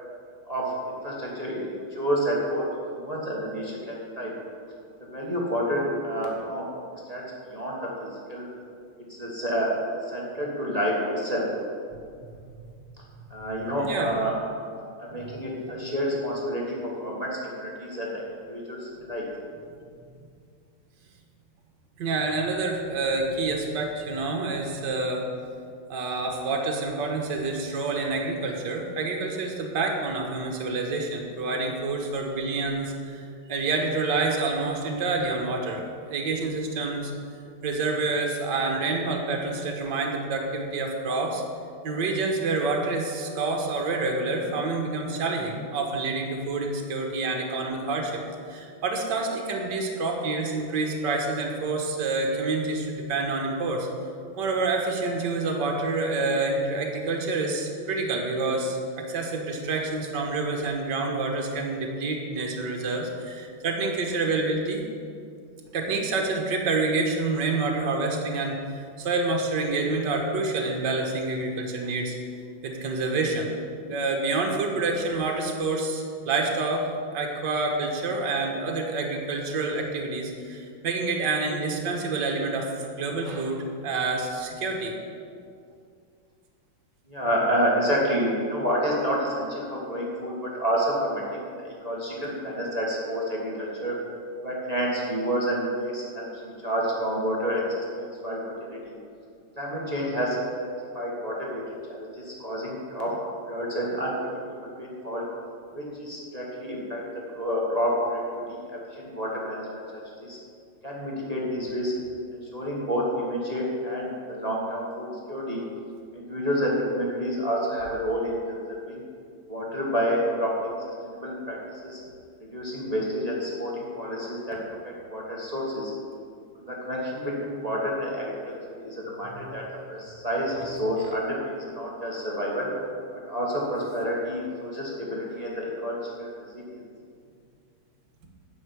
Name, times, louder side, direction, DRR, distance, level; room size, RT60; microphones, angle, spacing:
voice 1, 0.4-2.6 2.9-4.3 5.0-6.7 7.0-7.9 8.3-8.5 9.1-11.4 13.3-14.3 15.0-19.3 87.1-94.0 94.4-98.9 99.5-101.6 101.9-103.2 103.5-104.2 104.6-105.2 105.7-110.4 110.8-112.0 112.3-115.6 116.1-119.0 119.5-120.7 121.0-122.0 122.5-124.6 124.8-125.9 126.6-129.6 129.9-132.7 133.2-136.8, equal, 20° right, -4 dB, 1.5 m, -29 dB
voice 2, 13.8-14.1 22.0-25.3 25.9-35.8 36.1-37.1 37.6-41.4 41.8-48.2 48.5-53.9 54.4-64.8 65.7-68.6 69.0-72.1 72.6-73.5 73.7-76.9 77.1-82.7 83.0-84.9, right 3 dB, 60° right, 1 dB, 1.9 m, -28 dB
10.5 x 5.6 x 8.2 m, 2.3 s
omnidirectional pair, 2.3 m